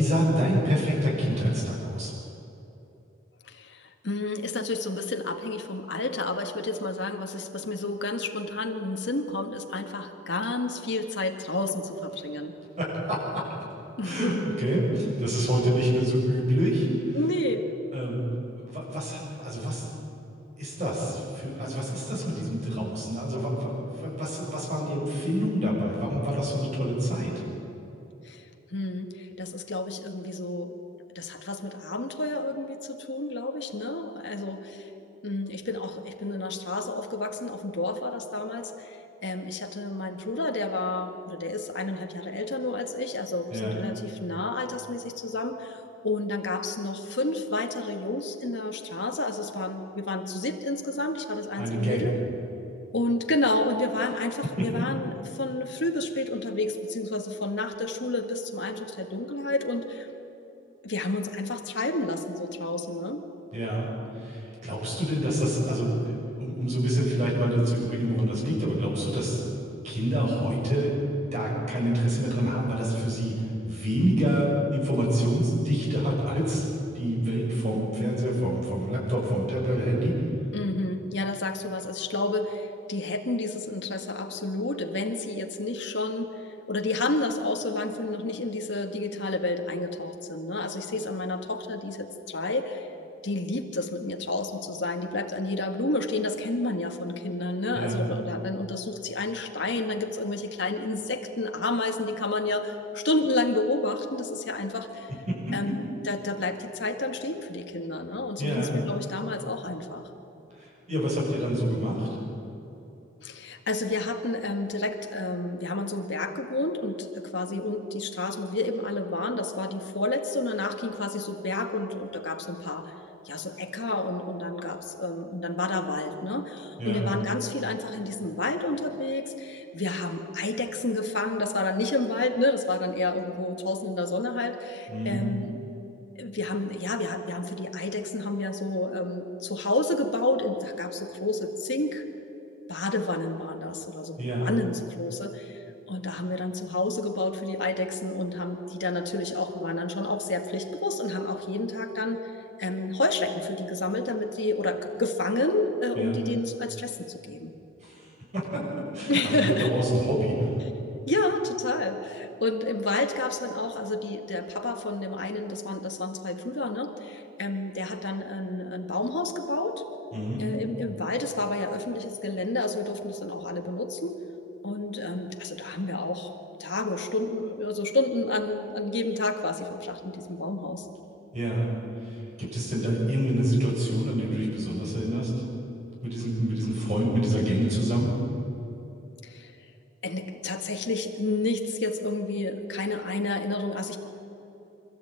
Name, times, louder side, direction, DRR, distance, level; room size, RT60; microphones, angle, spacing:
voice 1, 0.0-2.1 12.8-13.4 14.0-17.2 17.9-18.3 18.5-19.9 20.6-27.4 43.5-43.8 51.6-52.1 54.4-54.8 63.5-63.9 64.2-69.4 69.8-76.7 76.9-80.2 97.8-98.0 105.3-105.8 108.4-108.7 110.6-112.1 126.8-127.1 134.9-135.2 144.2-144.5 156.0-156.2 157.8-158.1 158.3-160.5 170.1-170.4 181.3-181.7 182.0-185.3 186.0-188.1, equal, 40° right, -2 dB, 7.1 m, -27 dB
voice 2, 3.5-12.6 14.0-14.4 17.1-17.7 28.3-30.8 31.2-34.9 35.2-52.1 52.9-60.1 60.8-63.3 80.5-92.9 93.2-105.1 105.5-110.1 113.2-122.9 123.3-135.6 136.2-142.0 142.7-152.3 152.6-157.6 159.1-159.8 161.1-169.8 170.4-174.2 174.6-176.3 176.6-180.9 189.2-189.6 190.0-194.0, left 2 dB, 65° left, 4 dB, 1.8 m, -30 dB
26.0 x 13.5 x 8.9 m, 2.9 s
head